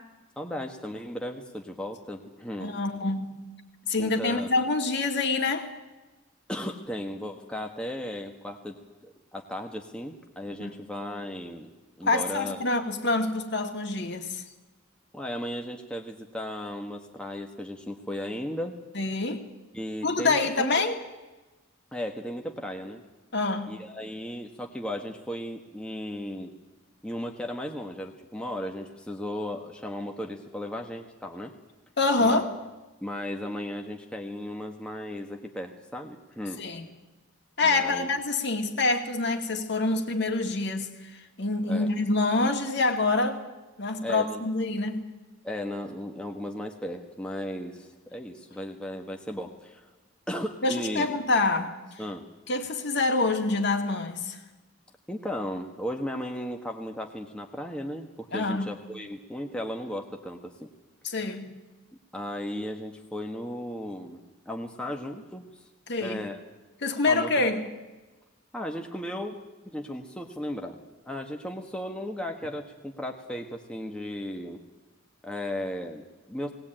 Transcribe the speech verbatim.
Saudade também, em breve estou de volta. Hum. Amo. Você ainda tem mais Ainda alguns dias aí, né? tenho, vou ficar até quarta à tarde, assim. Aí a gente vai Quais são os, embora. plan- os planos para os próximos dias? Ué, amanhã a gente quer visitar umas praias que a gente não foi ainda. Sim. E que Tudo tem, daí tem muita, também? é, que tem muita praia, né? E Ah, aí, só que igual, a gente foi em, em uma que era mais longe, era tipo uma hora. A gente precisou chamar um motorista para levar a gente e tal, né? Mas, aham. mas amanhã a gente quer ir em umas mais aqui perto, sabe? Hum. Sim. É, pelo Mas, menos assim, espertos, né? Que vocês foram nos primeiros dias em, em mais é, longes e agora nas é, próximas aí, né? é na, em algumas mais perto, mas é isso, vai, vai, vai ser bom. Deixa eu te E, perguntar, o ah, que que vocês fizeram hoje no Dia das Mães? então, hoje minha mãe não estava muito afim de ir na praia, né? Porque a gente já Ah, foi muito e ela não gosta tanto assim. sei, Aí a gente foi no almoçar juntos. sei. É, Vocês comeram o almoço. quê? Ah, a gente comeu. A gente almoçou, deixa eu lembrar. Ah, a gente almoçou num lugar que era tipo um prato feito assim de. É, meus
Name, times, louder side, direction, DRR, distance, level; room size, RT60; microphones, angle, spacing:
voice 1, 0.4-2.7 4.0-4.5 6.5-8.8 9.0-11.7 12.0-12.6 15.1-18.8 19.7-20.7 21.9-23.0 23.7-26.5 27.0-31.5 32.2-32.4 33.0-36.6 37.6-38.1 41.7-41.9 44.0-44.4 45.4-49.9 50.3-51.1 52.0-52.2 55.1-60.7 62.1-65.7 65.9-66.4 67.1-67.4 68.5-69.4 69.6-70.8 71.0-74.6 75.2-76.5, left 1 dB, 5° left, 2 dB, 1.4 m, -35 dB
voice 2, 2.6-3.5 3.8-5.7 10.6-10.7 12.0-14.4 19.0-19.4 20.0-21.0 23.3-23.7 32.0-32.5 36.6-36.9 37.6-43.4 43.8-45.0 50.6-51.8 52.5-54.4 58.3-58.7 61.0-61.5 65.9-66.2 66.8-67.6, left 3 dB, 55° left, 5 dB, 2.3 m, -26 dB
19.0 x 19.0 x 8.9 m, 1.1 s
head